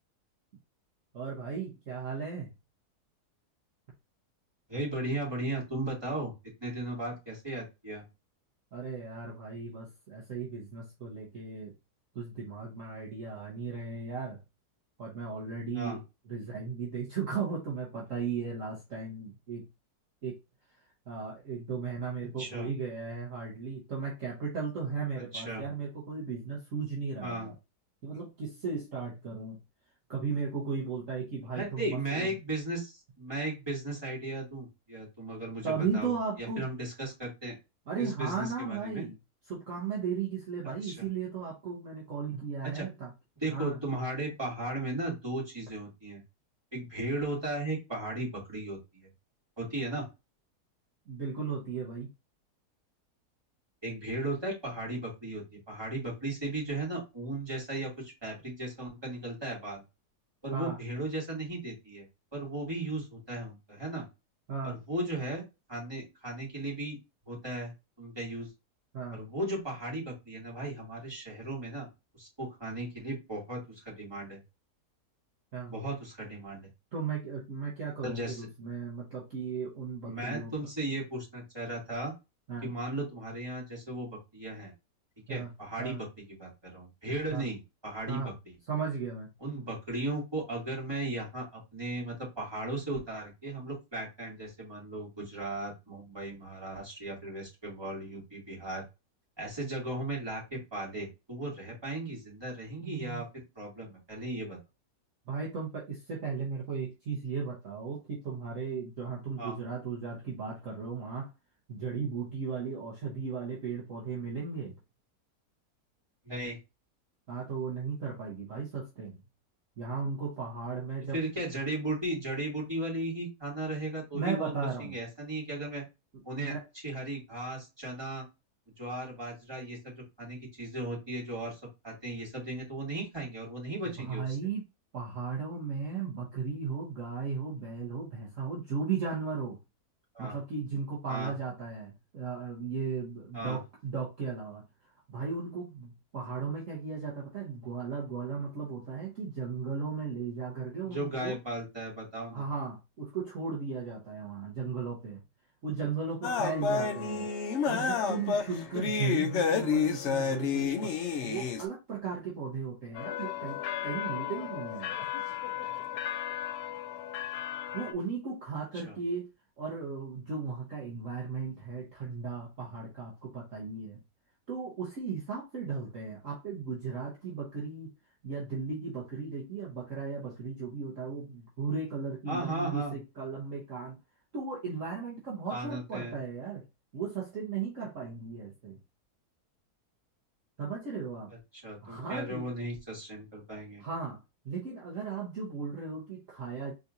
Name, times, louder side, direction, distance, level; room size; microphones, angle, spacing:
voice 1, 1.1-2.5 8.7-11.7 12.1-14.4 15.0-19.7 20.2-20.4 20.7-20.8 21.1-27.6 28.0-29.6 30.1-32.3 35.6-36.6 37.9-39.1 39.5-43.1 43.5-43.8 51.1-52.1 60.5-60.8 64.5-64.8 68.9-69.2 75.5-75.8 76.9-80.5 82.5-82.7 85.3-85.5 85.8-86.0 87.3-87.5 88.1-88.3 88.7-89.3 102.8-103.2 105.3-111.3 111.7-114.8 117.3-119.2 119.8-121.2 124.1-125.0 126.4-126.6 133.8-134.6 134.9-139.6 140.2-144.6 145.1-151.4 152.3-155.2 155.6-157.3 157.6-160.9 161.2-164.9 167.7-169.3 169.6-174.0 174.5-177.9 178.2-184.0 184.3-186.7 186.9-188.8 190.6-191.3 191.8-192.4 193.8-194.2 194.4-196.7, right 5 dB, 55° right, 1.4 m, -36 dB
voice 2, 4.7-6.3 6.6-8.0 15.7-16.0 22.4-22.7 25.3-25.6 27.2-27.5 31.5-37.6 38.0-39.1 40.8-41.1 42.7-42.9 43.4-46.2 46.7-49.1 49.6-50.1 53.8-59.8 60.4-62.1 62.3-64.0 64.6-67.0 67.3-67.7 68.0-68.5 69.1-71.9 72.1-74.4 75.7-76.7 78.0-78.5 80.1-82.1 82.6-84.7 85.3-88.2 89.4-98.8 99.4-103.3 103.6-104.6 109.4-109.6 116.2-116.6 121.1-124.5 124.8-125.8 126.2-126.5 126.8-128.2 128.8-134.4 140.1-140.4 141.1-141.3 143.3-143.6 150.8-152.5 168.8-169.0 182.3-182.9 185.5-186.1 191.5-193.8, right 2 dB, 15° right, 2.5 m, -36 dB
sound 1, 156.2-161.6, left 6 dB, 60° left, 0.8 m, -29 dB
sound 2, 162.9-167.9, left 12 dB, 90° left, 1.2 m, -36 dB
4.2 x 3.8 x 2.6 m
omnidirectional pair, 1.7 m